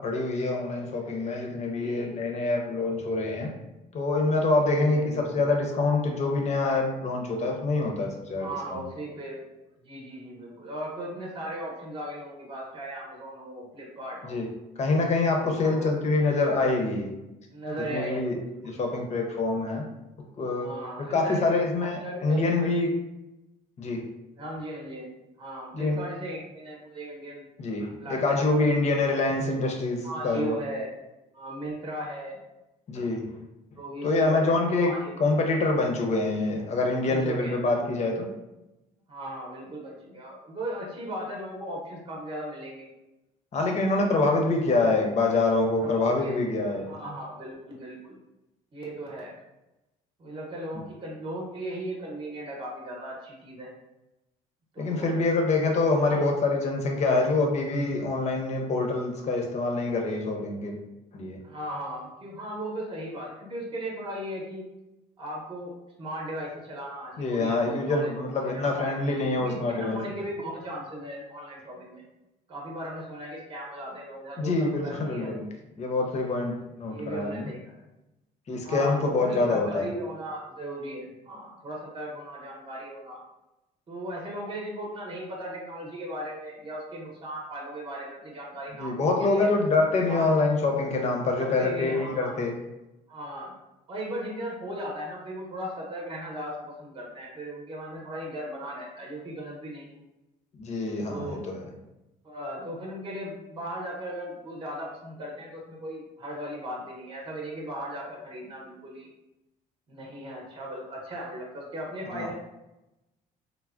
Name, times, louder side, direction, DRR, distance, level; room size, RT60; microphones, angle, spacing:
voice 1, 0.0-3.5 3.9-8.5 14.2-14.5 14.8-17.1 17.9-18.4 18.6-19.9 20.4-20.7 21.0-22.9 23.8-24.0 25.7-26.0 27.6-30.6 32.9-33.3 34.0-34.9 35.2-38.3 43.5-46.9 54.8-60.8 61.1-61.4 67.2-70.0 74.4-75.4 75.8-77.5 78.5-79.9 88.8-92.5 100.6-101.6 112.1-112.3, left 3 dB, 40° left, 2 dB, 0.6 m, -25 dB
voice 2, 1.7-2.3 4.7-5.4 8.3-9.5 9.8-14.5 15.4-15.9 17.5-18.9 20.6-22.7 24.4-25.1 25.4-27.4 28.0-28.7 30.0-30.9 31.3-32.4 33.8-35.2 37.0-38.1 39.1-42.9 46.0-46.4 46.9-48.2 48.7-49.4 50.2-53.7 54.7-55.2 56.0-56.3 61.4-64.6 65.2-72.0 72.5-75.4 76.9-77.7 78.6-83.2 83.9-89.5 90.1-90.3 91.4-92.4 93.1-93.5 93.9-100.0 101.1-101.4 102.2-109.1 109.9-112.3, right 1 dB, 30° right, -2 dB, 0.8 m, -37 dB
3.3 x 2.1 x 2.4 m, 0.95 s
cardioid pair, 110°, 17 cm